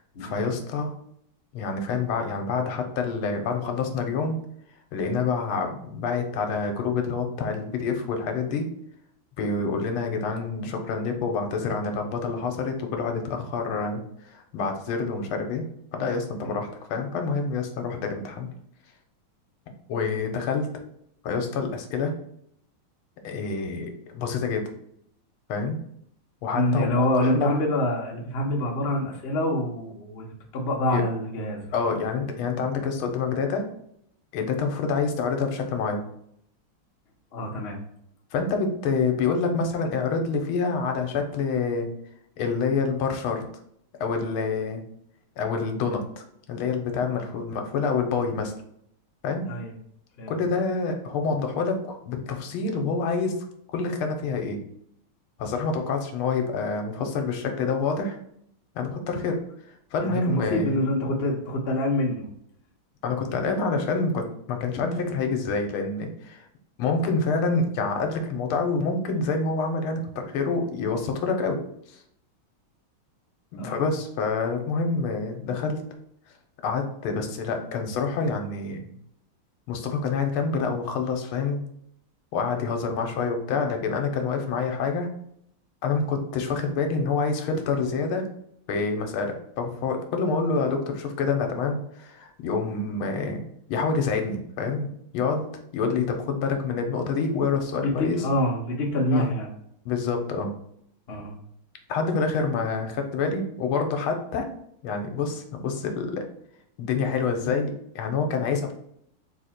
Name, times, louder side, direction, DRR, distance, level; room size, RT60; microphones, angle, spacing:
voice 1, 0.2-0.9 1.5-4.4 4.9-8.7 9.4-15.7 15.9-18.5 19.9-20.7 21.2-22.1 23.2-24.7 25.5-25.8 26.4-27.5 30.9-31.0 31.7-33.6 34.3-36.0 38.3-41.9 42.4-43.4 44.0-44.8 45.4-48.5 49.2-49.5 50.3-53.3 53.7-54.6 55.4-58.2 58.7-59.4 59.9-60.8 63.0-66.5 66.8-71.6 73.5-75.8 76.6-78.9 79.7-81.6 82.3-85.1 85.8-88.3 88.7-93.4 93.7-95.5 95.7-98.2 99.1-99.3 99.8-100.5 101.9-104.5 104.8-106.2 106.8-108.7, left 4 dB, 80° left, 4 dB, 1.6 m, -27 dB
voice 2, 26.5-32.1 37.3-37.8 47.1-47.2 49.4-49.7 50.2-50.4 60.0-62.3 73.6-73.8 97.8-99.5 101.1-101.3, left 1 dB, 55° left, 0 dB, 0.7 m, -26 dB
4.0 x 2.8 x 4.2 m, 0.71 s
omnidirectional pair, 2.3 m